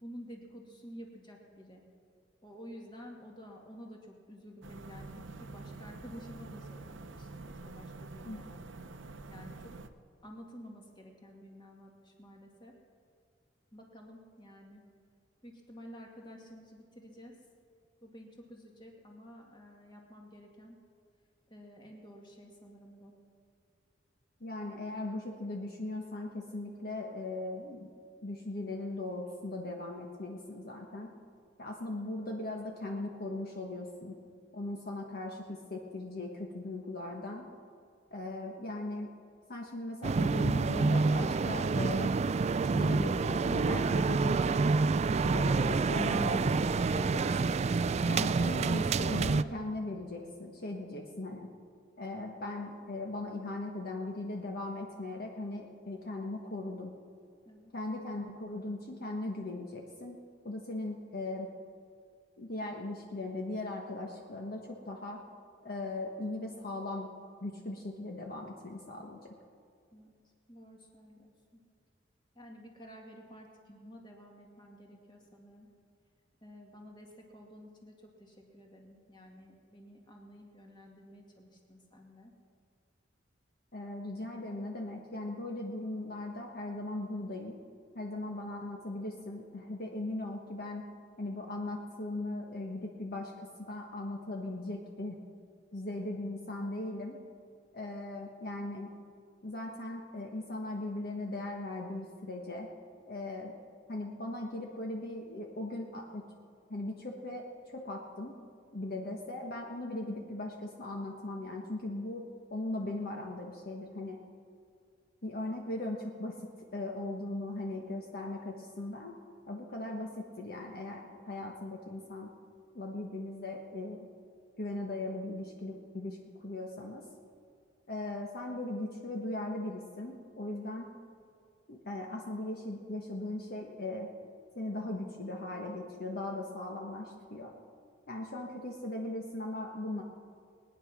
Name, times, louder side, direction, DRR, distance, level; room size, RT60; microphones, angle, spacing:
voice 1, 0.0-1.8 2.4-8.6 9.3-9.8 10.2-12.8 13.7-14.8 15.4-17.4 18.0-20.8 21.5-23.1 57.5-57.7 69.9-70.1 70.5-71.6 72.3-75.7 76.4-82.3 121.2-121.4, equal, 25° left, 1 dB, 2.1 m, -51 dB
sound 1, 4.6-9.9, right 3 dB, 75° right, 0.8 m, -47 dB
voice 2, 24.4-27.9 28.2-31.2 31.6-34.2 34.5-37.5 38.1-39.1 39.5-42.1 42.6-44.7 45.1-47.5 48.1-51.5 52.0-56.9 57.7-60.2 60.4-61.5 62.4-65.2 65.6-67.1 67.4-69.3 83.7-87.6 87.9-90.8 91.2-95.2 95.7-97.2 97.7-98.9 99.4-102.7 103.1-103.5 103.9-106.2 106.7-108.4 108.7-112.2 112.5-114.2 115.2-119.1 119.5-122.3 122.7-124.1 124.6-127.0 127.9-130.9 131.7-134.1 134.5-137.5 138.1-140.0, left 2 dB, 50° left, 1 dB, 1.3 m, -39 dB
sound 2, 40.0-49.4, right 4 dB, 35° right, 0.3 m, -28 dB
21.0 x 9.8 x 6.0 m, 2.3 s
head